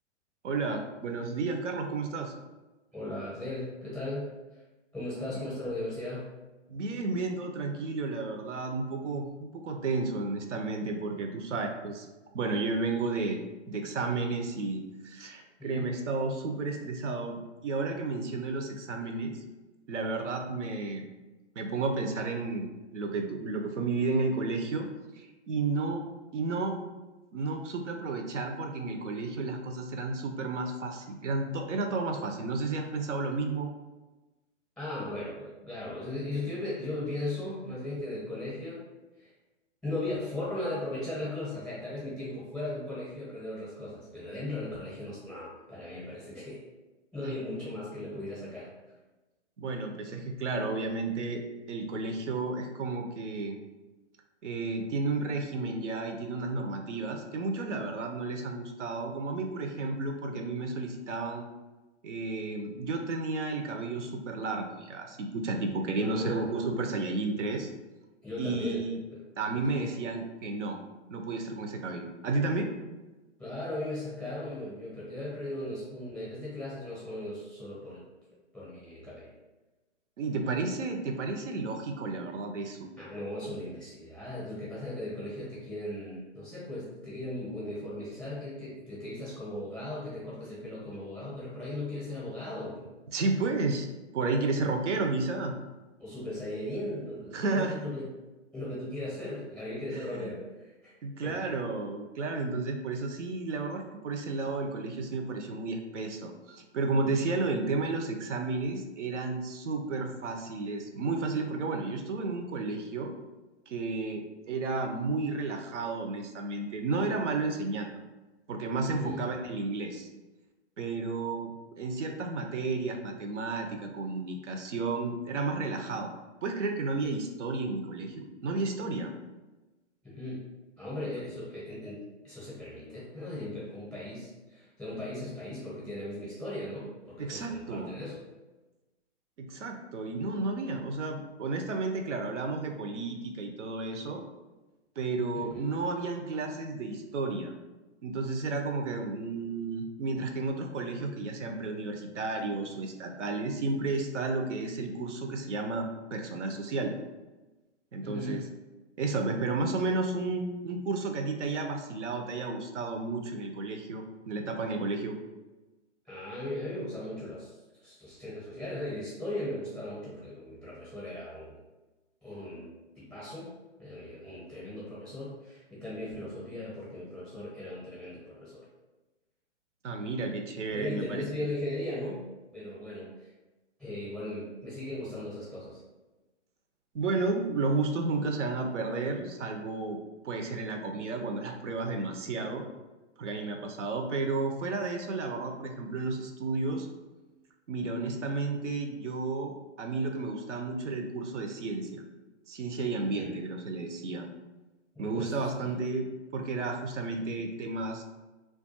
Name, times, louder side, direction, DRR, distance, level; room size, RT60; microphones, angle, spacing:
voice 1, 0.4-2.3 6.7-12.1 12.3-13.4 13.7-19.3 19.9-21.1 21.6-22.7 22.9-24.9 25.2-26.0 26.3-26.8 27.3-33.7 47.2-47.3 49.6-53.6 54.4-61.4 62.0-67.7 68.4-69.0 69.4-70.8 71.1-72.7 80.2-82.9 93.1-93.9 94.1-95.6 97.3-97.8 99.9-100.3 101.0-113.1 113.7-117.9 118.5-120.1 120.8-126.1 126.4-129.1 137.2-138.0 139.4-144.2 145.0-147.5 148.0-157.0 157.9-158.4 159.0-165.2 179.8-181.3 186.9-190.0 190.2-192.6 193.2-196.9 197.7-202.0 202.5-204.3 205.0-208.0, right 3 dB, 80° right, 4 dB, 0.5 m, -32 dB
voice 2, 2.9-4.6 4.9-6.3 15.6-15.9 34.8-38.8 39.2-39.3 39.8-46.6 47.1-48.7 66.0-66.5 68.2-68.8 69.1-69.2 69.5-69.9 73.4-78.1 78.5-79.3 83.0-92.9 96.0-98.1 98.5-100.9 101.2-101.5 118.9-119.3 130.0-130.5 130.8-138.2 145.3-145.5 158.0-158.4 166.0-171.6 172.2-173.5 173.8-178.7 180.7-182.2 182.5-183.3 183.8-185.8 203.0-203.3 204.9-205.4 205.6-205.7, left 1 dB, ahead, -8 dB, 0.6 m, -38 dB
2.2 x 2.2 x 2.6 m, 1.1 s
figure-of-eight pair, 125°, 36 cm